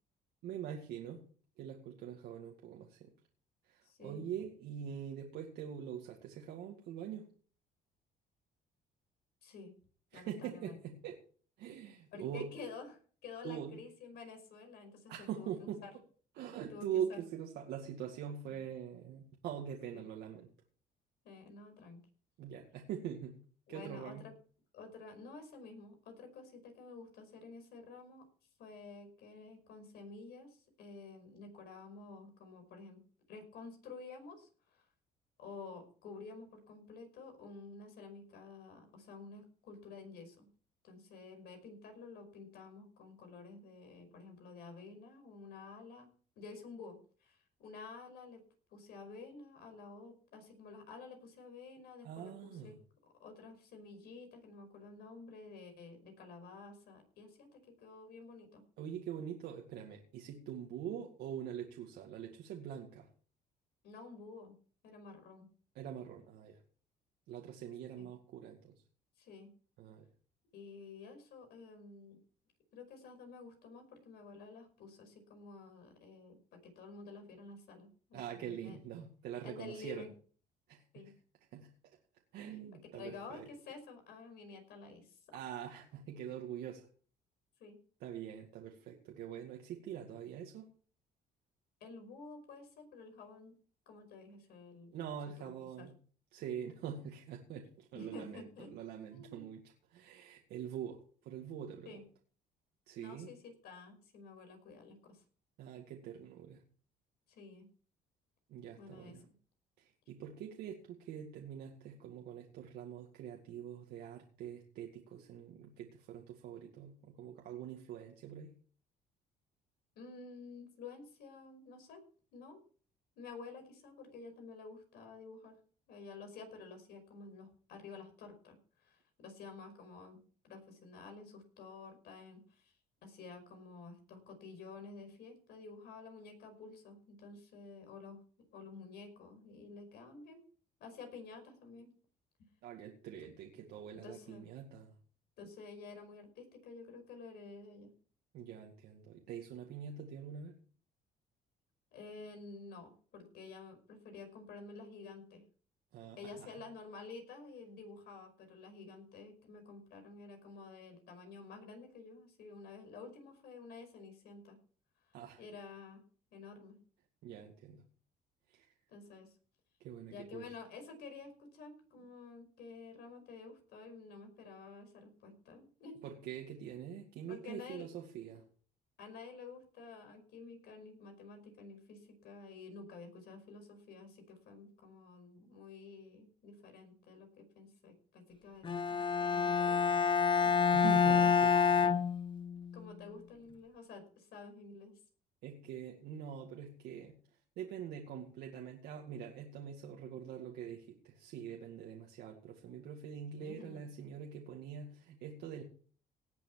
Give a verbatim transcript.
Me imagino que la cultura en Japón es un poco más simple. Sí. Oye, ¿y después te lo usaste ese jabón para el baño? Sí, lamentablemente. Porque Oh, quedó, quedó la tuvo, crisis en Venezuela, entonces se tuvo que usar. Se tuvo que tuvo que usar. ser usado. La situación fue... Oh, qué pena, lo lamento. Eh, no, tranqui. Ya. ¿Qué otro Bueno, ramo? otra, otra, no ese mismo, otra cosita que me gustó hacer en ese ramo fue que con semillas eh, decorábamos, como por ejemplo, reconstruíamos o cubríamos por completo una cerámica, o sea, una escultura en yeso. Entonces, en vez de pintarlo, lo pintábamos con colores de, por ejemplo, de avena, una ala. Ya hice un búho. Una ala le puse avena, a la otra, así como las alas le puse avena, después le Ah, puse otras semillitas que no me acuerdo el nombre, de, de calabaza, y así hasta que quedó bien bonito. oye, qué bonito. Espérame, ¿hiciste un búho o una lechuza? La lechuza es blanca. No un búho, era marrón. Era marrón. Ah, ya. La otra semilla era más Sí, oscura entonces. sí. Ah, ya. Y eso, em, creo que esas dos me gustó más porque mi abuela las puso así como eh, para que todo el mundo las viera en la sala, Ah, qué así, en, lindo. Te la en el living, reconocieron. sí. Y para que Está traiga, oh, ¿qué es perfecto. eso? Ah, mi nieta la hizo. Ah, quedó orgullosa. Sí. Está bien, está perfecto. Qué bueno. ¿Existirá todavía eso? El búho puede ser, pero el jabón, como te dije, se, No, el se tuvo que usar. jabón. Sí, no, el jabón. Lo lamento, lo lamento mucho. El búho, por el búho te pregunto. Sí. No, sí, Sí. sí está. Sí, mi abuela cuida las cosas. Ah, qué ternura. Sí, Ya está bueno, bueno. eso. ¿Y por qué crees tú que terminaste como con estos ramos creativos de arte, estéticos, en, que te fueron tus favoritos? ¿O como alguna influencia por ahí? Mm, influencia, no sé, ¿no? Mi abuela quizá porque a ella también le gusta dibujar. Ella lo hacía, pero lo hacía como en los, arriba de las tortas. Lo hacía más como profesional en sus tortas, en- hacía como estos cotillones de fiesta, dibujaba la muñeca a pulso, entonces, o los, o los muñecos, y le quedaban bien. Hacía piñatas también. Ah, qué entrete, que tu abuela haga Entonces, piñata. entonces ella era muy artística, yo creo que lo heredé de ella. Ya entiendo. ¿Y te hizo una piñata, tío, alguna vez? Eh, no, porque ella prefería comprarme las gigantes. Ella hacía las Ah, normalitas y dibujaba, pero las gigantes que me compraron era como del tamaño más grande que yo. Así una vez, la última fue una de Cenicienta. ah, Era enorme. ya entiendo. Entonces, Qué bueno que ya que bueno, pudiste. eso quería escuchar, como qué ramo te gustó y no me esperaba esa respuesta. ¿Por qué? ¿Qué tiene? Porque Química a y nadie, filosofía. a nadie le gusta química, ni matemática, ni física, y nunca había escuchado filosofía, así que fue como muy diferente de lo que pensé. Pensé que iba a decir como que el inglés. No, que ¿Cómo te gusta el inglés? O sea, ¿sabes inglés? es que no, pero es que depende completamente. Ah, mira, esto me hizo recordar lo que dijiste. Sí, depende demasiado el profe. Mi profe de inglés era la Ujú. señora que ponía esto del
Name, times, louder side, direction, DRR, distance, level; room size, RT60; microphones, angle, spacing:
voice 1, 0.4-1.2 1.6-3.1 3.7-7.2 10.1-11.2 11.6-12.5 13.4-13.8 15.1-15.8 16.3-20.5 22.4-23.4 23.7-24.3 52.0-52.8 58.8-63.1 65.8-66.6 67.3-68.8 69.8-70.1 78.1-80.1 80.7-81.0 81.5-81.7 82.3-83.5 85.3-86.9 88.0-90.7 94.9-95.9 96.3-102.0 102.9-103.3 105.6-106.6 108.5-109.2 109.8-118.5 142.6-144.9 148.3-150.5 155.9-156.5 165.1-165.4 167.2-167.8 168.5-168.7 169.8-170.4 176.0-178.4 190.7-192.0 195.4-197.2 197.6-205.6, right 9 dB, 80° right, 0 dB, 2.2 m, -44 dB
voice 2, 3.8-4.2 9.4-9.7 10.1-10.8 12.1-15.9 16.7-17.2 18.5-18.6 19.9-20.1 21.2-22.0 23.7-24.3 24.7-28.3 28.6-33.0 33.3-34.8 35.4-40.5 40.8-46.1 46.4-48.5 48.7-52.8 53.2-58.6 63.8-64.6 64.8-65.5 68.0-68.1 69.2-69.5 70.5-72.2 72.7-78.8 79.4-80.1 80.9-81.1 82.9-85.2 87.6-87.8 91.8-93.6 93.9-94.9 95.4-95.9 97.9-98.7 99.1-99.6 101.9-102.1 103.0-105.2 107.3-107.7 108.8-109.2 120.0-122.0 122.3-122.6 123.2-125.6 125.9-132.7 133.0-138.2 138.5-140.4 140.8-141.9 143.2-143.3 143.9-144.4 145.4-147.9 151.9-155.4 156.2-164.6 165.1-166.0 166.3-166.8 168.9-169.4 170.1-176.0 177.3-177.9 179.0-189.8 190.4-190.6 192.7-195.0 203.4-203.8, left 4 dB, 70° left, 6 dB, 5.5 m, -51 dB
Bowed string instrument, 188.6-192.8, left 6 dB, 30° left, 0.7 m, -28 dB
18.0 x 8.4 x 4.8 m, 0.42 s
cardioid pair, 110°, 17 cm